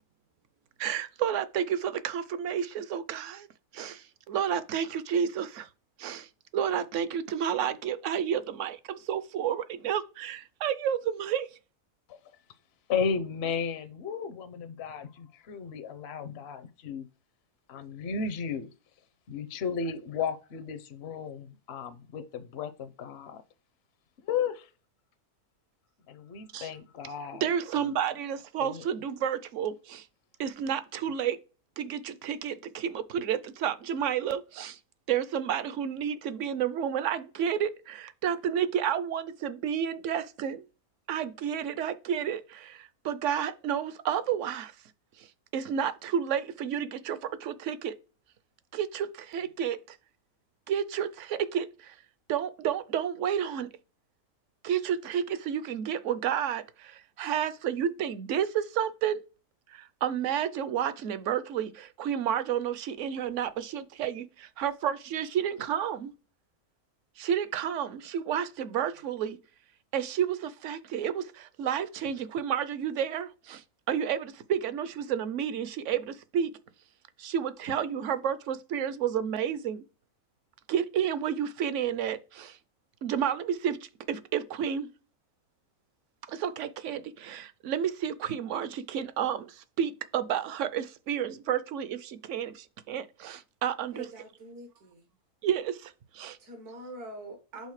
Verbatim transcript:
Lord, I thank you for the confirmations, oh God. Lord, I thank you, Jesus. Lord, I thank you. Tamala, I give, I yield the mic. I'm so full right now. I yield the mic. Amen. Woo, woman of God, you truly allow God to um, use you. You truly walk through this room um, with the breath of God. And we thank God. There's somebody that's supposed to do virtual. It's not too late to get your ticket. Takima put it at the top, Jamila. There's somebody who needs to be in the room, and I get it. Doctor Nikki, I wanted to be in Destin. I get it, I get it. But God knows otherwise. It's not too late for you to get your virtual ticket. Get your ticket. Get your ticket. Don't, don't, don't wait on it. Get your ticket so you can get what God has. So you think this is something? Imagine watching it virtually. Queen Marge, I don't know if she's in here or not, but she'll tell you her first year, she didn't come. She didn't come. She watched it virtually, and she was affected. It was life-changing. Queen Marge, are you there? Are you able to speak? I know she was in a meeting. She able to speak. She would tell you her virtual experience was amazing. Get in where you fit in at. Jamal, let me see if, if, if Queen... It's okay, Candy. Let me see if Queen Margie can um speak about her experience virtually, if she can. If she can't, I understand. Yes. Tomorrow, I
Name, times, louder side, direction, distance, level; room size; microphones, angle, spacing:
voice 1, 0.8-3.5 3.7-5.7 6.0-11.5 26.5-26.7 27.4-30.1 30.4-31.4 31.8-34.8 35.1-40.7 41.1-44.7 45.2-45.3 45.5-48.0 48.7-50.0 50.7-52.0 52.3-53.7 54.6-59.2 59.7-66.1 67.2-69.4 69.9-76.5 77.2-79.8 80.7-82.6 83.0-83.8 84.1-84.9 86.3-94.1 95.4-96.4, right 9 dB, 65° right, 0.9 m, -31 dB
voice 2, 12.9-17.1 17.7-18.7 19.3-23.4 24.2-24.7 26.1-27.5 28.6-28.8, left 6 dB, 55° left, 0.7 m, -34 dB
voice 3, 93.9-95.0 96.4-97.7, right 1 dB, 85° right, 1.9 m, -44 dB
5.6 x 3.8 x 4.8 m
omnidirectional pair, 1.6 m